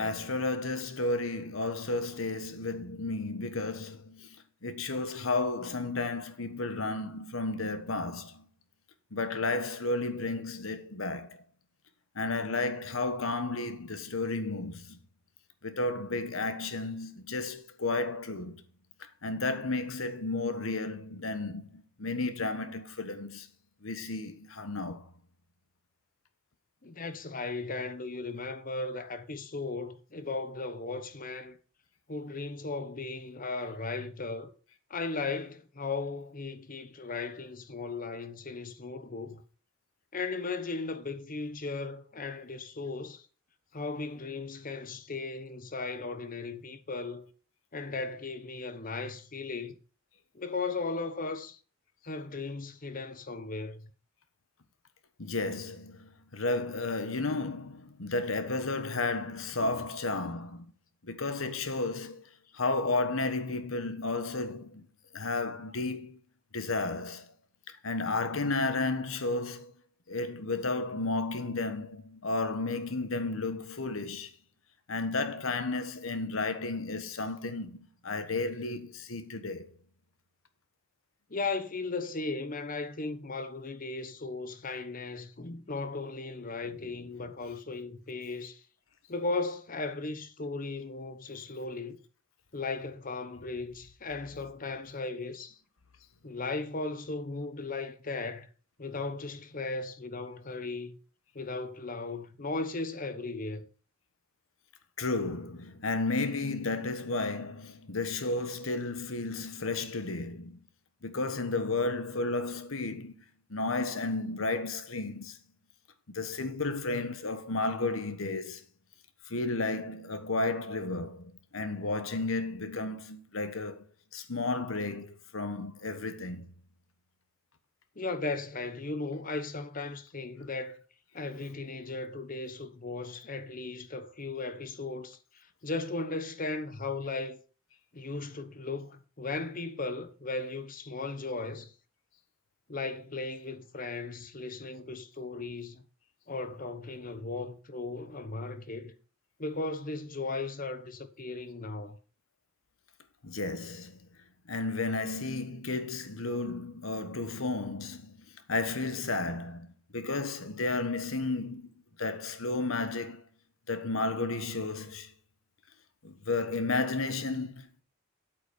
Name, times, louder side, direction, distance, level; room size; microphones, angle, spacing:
voice 1, 0.0-8.5 9.1-11.4 12.1-15.0 15.6-18.6 19.2-23.5 23.8-25.0 55.2-60.7 61.0-62.2 62.5-64.8 65.1-66.2 66.5-67.3 67.7-69.7 70.1-74.3 74.9-79.7 105.0-110.6 111.0-113.1 113.5-115.4 116.1-118.6 119.3-123.8 124.1-126.5 153.2-154.1 154.5-158.2 158.5-159.7 159.9-161.7 162.0-163.2 163.7-165.1 166.0-167.8, left 3 dB, 80° left, 1.3 m, -33 dB
voice 2, 26.8-31.6 32.1-34.5 34.9-39.4 40.1-43.2 43.7-47.3 47.7-49.8 50.3-51.6 52.1-53.9 59.5-59.8 81.3-88.6 89.1-92.0 92.5-95.6 96.2-98.5 98.8-101.0 101.3-103.7 128.0-130.8 131.1-137.4 137.9-141.7 142.7-145.8 146.3-149.0 149.4-152.0 164.1-164.2, left 3 dB, 40° left, 1.0 m, -36 dB
8.6 x 8.1 x 5.1 m
head